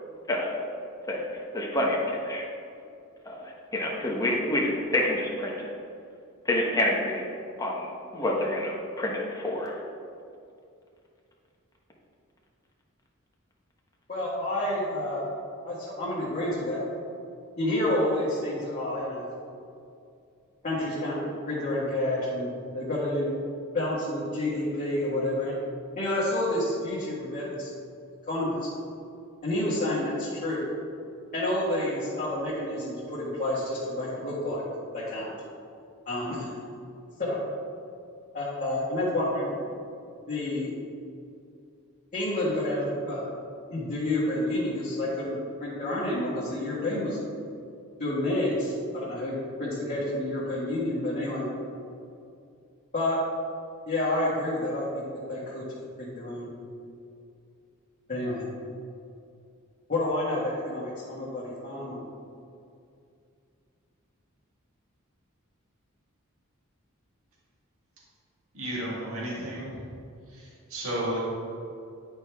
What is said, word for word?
Uh, so there's plenty of condition. Uh, you know, because we, we they can just print it. They just can't agree on what they're going to print it for. Well, I, uh, I'm in agreement with that. You hear all these things about how countries can't print their own cash and they've got to do balancing the G D P or whatever. Anyway, I saw this YouTube about this economist, and he was saying that's true. And all these other mechanisms put in place just to make it look like they can't. Um, so, uh, uh, and that's why the England got out of uh, the European Union because they couldn't print their own anymore because the European was doing theirs. I don't know who prints the cash in the European Union, but anyway. But yeah, I agree with that. I think that they could print their own. But anyway, what do I know about economics? I'm a bloody farmer. You don't know anything. So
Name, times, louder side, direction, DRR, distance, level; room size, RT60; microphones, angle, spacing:
voice 1, 0.3-0.6 1.1-1.2 1.5-2.5 3.3-5.7 6.4-7.3 7.6-9.8, left 1 dB, 15° left, -2 dB, 0.9 m, -28 dB
voice 2, 14.1-15.3 15.6-16.8 17.6-19.3 20.6-23.3 23.7-25.5 26.0-27.7 28.3-28.7 29.4-30.7 31.3-34.6 34.9-35.3 36.1-36.5 37.2-37.4 38.3-39.7 40.3-40.7 42.1-43.3 43.7-47.2 48.0-51.5 52.9-53.2 53.8-56.5 58.1-58.4 59.9-62.0, left 1 dB, 40° left, -9 dB, 1.5 m, -29 dB
voice 3, 68.5-69.7 70.7-71.2, right 1 dB, 75° right, -6 dB, 1.8 m, -32 dB
10.5 x 4.6 x 3.4 m, 2.5 s
head